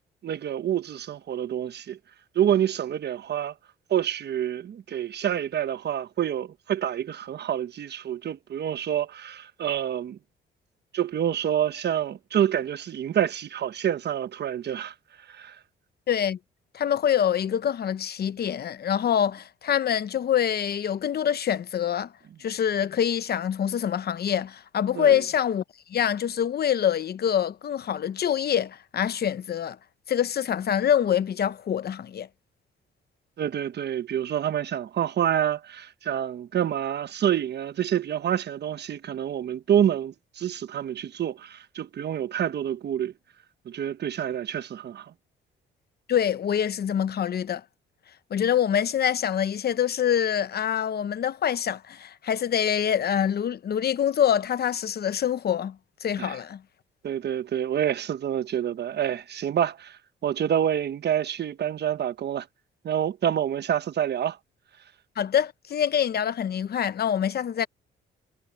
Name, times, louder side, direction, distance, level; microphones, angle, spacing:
voice 1, 0.2-2.0 2.3-3.5 3.9-10.2 10.9-14.9 15.3-15.6 25.0-25.2 33.4-43.1 43.7-45.1 56.2-56.4 57.0-60.0 60.2-62.5 62.8-64.4, right 10 dB, 55° right, 1.1 m, -27 dB
voice 2, 16.1-16.4 16.7-22.1 22.4-25.6 25.9-29.8 30.1-32.3 46.1-47.6 48.3-55.8 56.0-56.6 65.2-67.7, left 9 dB, 55° left, 0.9 m, -25 dB
cardioid pair, 90°, 20 cm